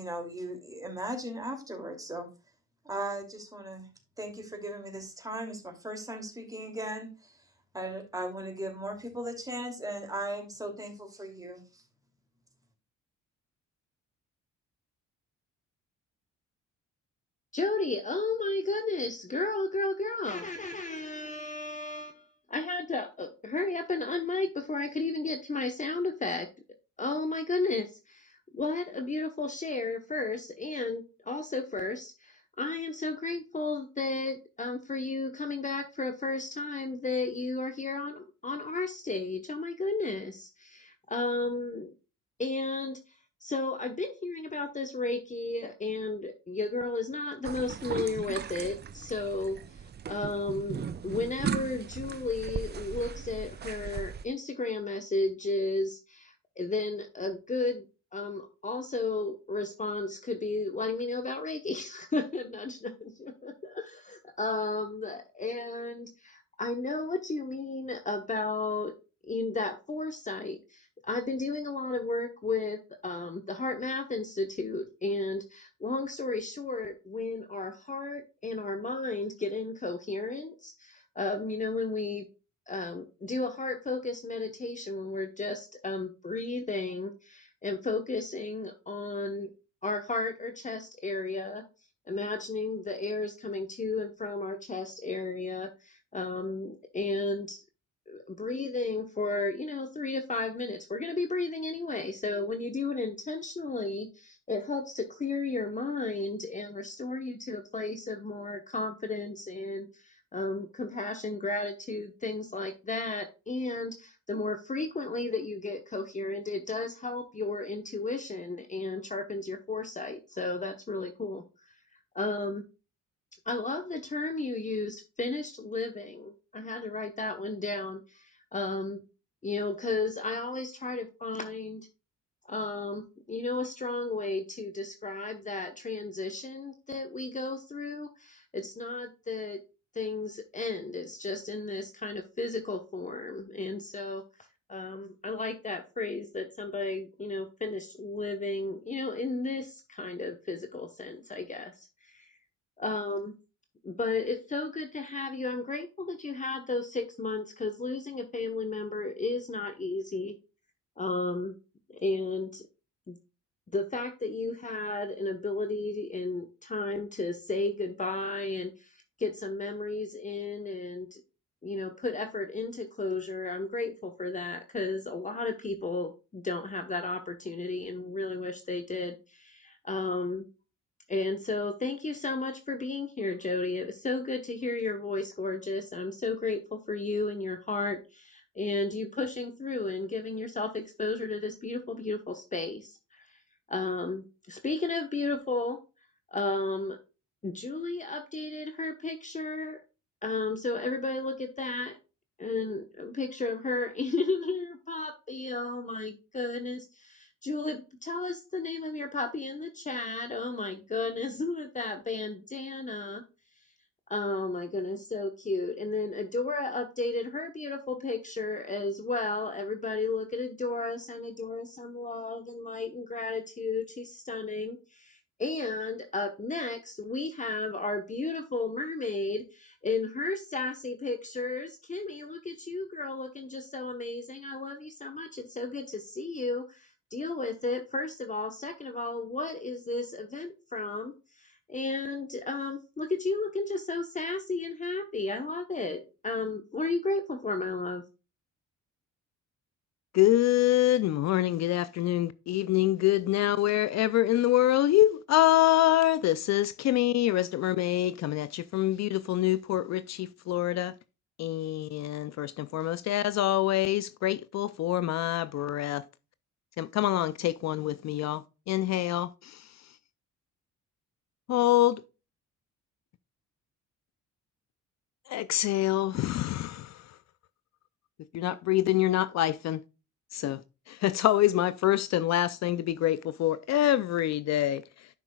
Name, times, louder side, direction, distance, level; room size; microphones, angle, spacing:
voice 1, 0.0-2.3 2.8-3.9 4.2-7.4 7.7-11.8, right 1 dB, 10° right, 2.7 m, -38 dB
voice 2, 17.5-22.2 22.5-26.5 27.0-41.9 42.4-43.0 43.4-57.9 58.1-68.9 69.2-82.3 82.7-89.5 89.8-91.6 92.1-97.6 98.1-121.4 122.1-122.6 123.5-129.0 129.4-131.9 132.4-139.6 139.9-144.2 144.7-152.3 152.8-153.3 153.8-160.3 161.0-161.5 162.0-162.6 163.1-163.2 163.7-171.2 171.6-180.5 181.1-193.4 193.7-195.8 196.3-197.0 197.4-199.8 200.2-202.0 202.4-213.2 214.1-241.1 241.4-248.0, left 3 dB, 25° left, 1.0 m, -33 dB
sound 1, 47.4-54.2, right 7 dB, 35° right, 0.5 m, -37 dB
voice 3, 250.1-260.9 261.4-266.0 266.8-269.7 271.5-272.0 275.3-277.2 278.3-279.8 280.3-280.6 280.9-285.1, left 14 dB, 65° left, 0.4 m, -26 dB
11.0 x 6.0 x 2.3 m
cardioid pair, 90°, 30 cm